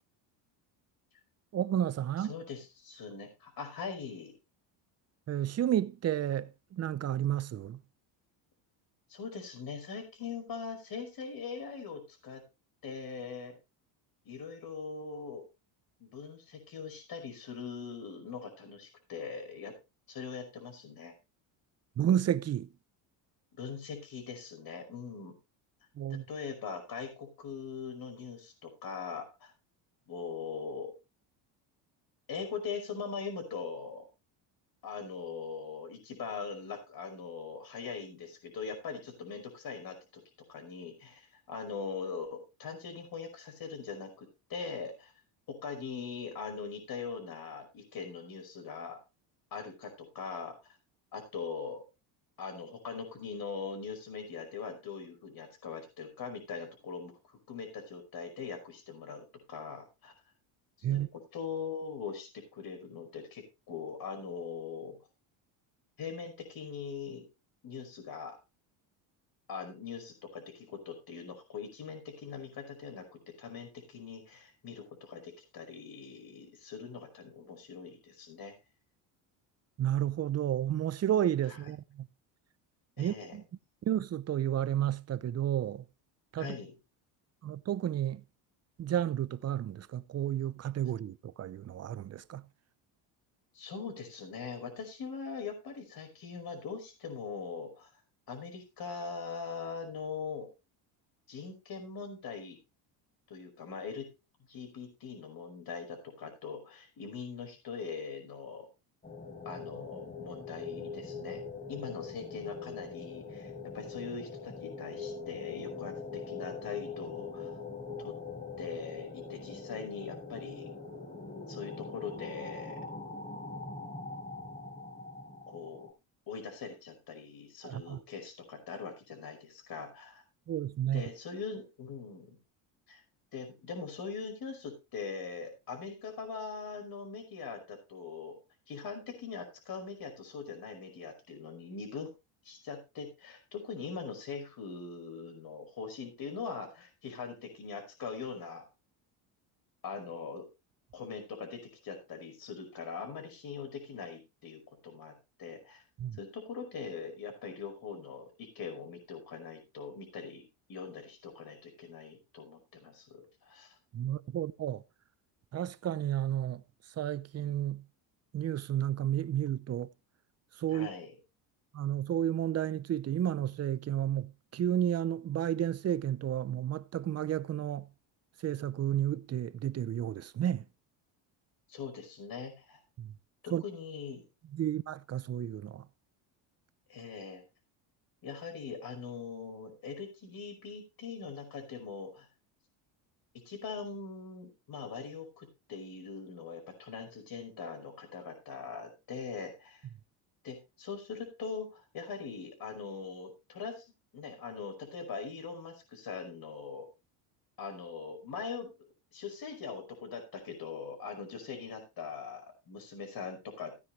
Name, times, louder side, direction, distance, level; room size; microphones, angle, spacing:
voice 1, 1.5-2.3 5.3-7.8 22.0-22.7 26.0-26.2 60.8-61.1 79.8-82.1 83.0-83.4 83.9-85.8 86.3-86.6 87.4-88.2 88.8-92.4 127.6-128.0 130.5-131.0 156.0-156.2 163.9-164.8 165.5-166.6 167.0-167.8 168.3-169.9 170.6-170.9 171.7-177.9 178.4-180.6 183.0-183.1 183.5-183.6 184.5-185.8, right 11 dB, 35° right, 0.7 m, -31 dB
voice 2, 2.2-4.3 9.1-12.4 12.8-13.6 14.3-15.4 16.0-19.7 20.1-21.1 23.5-25.3 26.1-29.5 30.1-30.9 32.3-34.1 34.8-40.2 40.5-45.1 45.5-49.0 49.5-50.8 51.1-51.8 52.4-60.1 60.8-65.0 66.0-67.2 67.6-68.4 69.5-78.5 81.5-81.6 83.0-83.4 86.4-86.7 93.5-98.0 98.3-100.5 101.3-102.6 103.3-104.1 104.5-108.7 109.4-111.4 111.7-117.5 118.0-118.1 118.6-120.7 121.5-122.8 125.5-125.9 126.3-130.2 130.9-132.4 132.9-133.0 133.3-138.4 138.7-142.1 142.4-148.6 149.8-150.5 150.9-155.8 156.1-163.8 170.7-171.2 181.7-182.8 183.4-184.2 186.9-187.4 188.2-192.3 193.5-199.8 200.4-206.9 207.6-213.7, left 5 dB, 45° left, 5.3 m, -41 dB
sound 1, 109.0-125.9, left 4 dB, 15° left, 4.3 m, -42 dB
16.0 x 9.7 x 3.3 m
cardioid pair, 110°, 48 cm